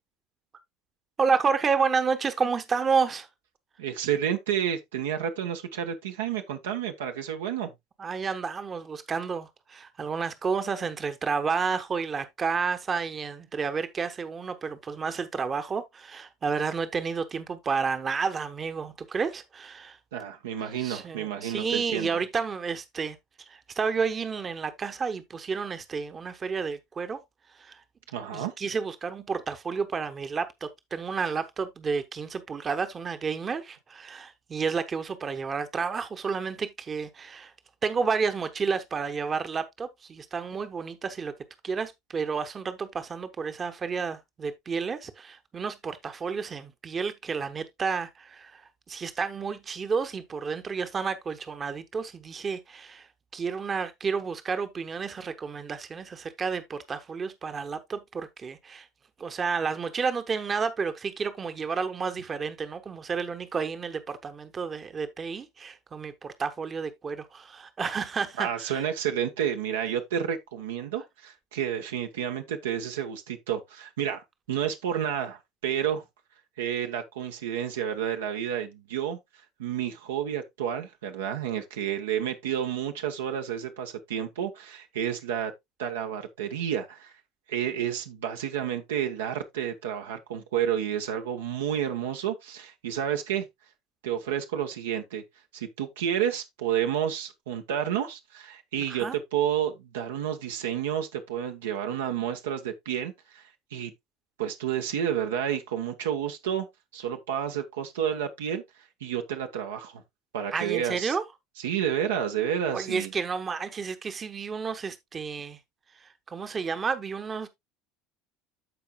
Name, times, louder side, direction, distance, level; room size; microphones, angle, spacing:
voice 1, 1.2-3.3 8.0-20.0 20.7-23.2 23.5-27.2 27.6-27.8 28.3-37.5 37.8-41.3 41.6-48.6 48.9-53.1 53.3-58.9 59.2-68.8 98.9-99.2 110.5-111.2 112.6-115.6 116.0-117.5, right 5 dB, 30° right, 1.0 m, -31 dB
voice 2, 3.8-7.7 20.1-22.2 28.1-28.5 68.4-76.0 76.6-79.2 79.6-85.5 85.8-87.1 87.5-93.5 94.0-95.2 95.5-103.4 103.7-103.9 104.4-106.7 106.9-108.6 109.0-110.0 110.3-111.2 111.6-113.1, right 9 dB, 75° right, 1.0 m, -30 dB
14.0 x 4.7 x 2.3 m
hypercardioid pair, 70°, 0 cm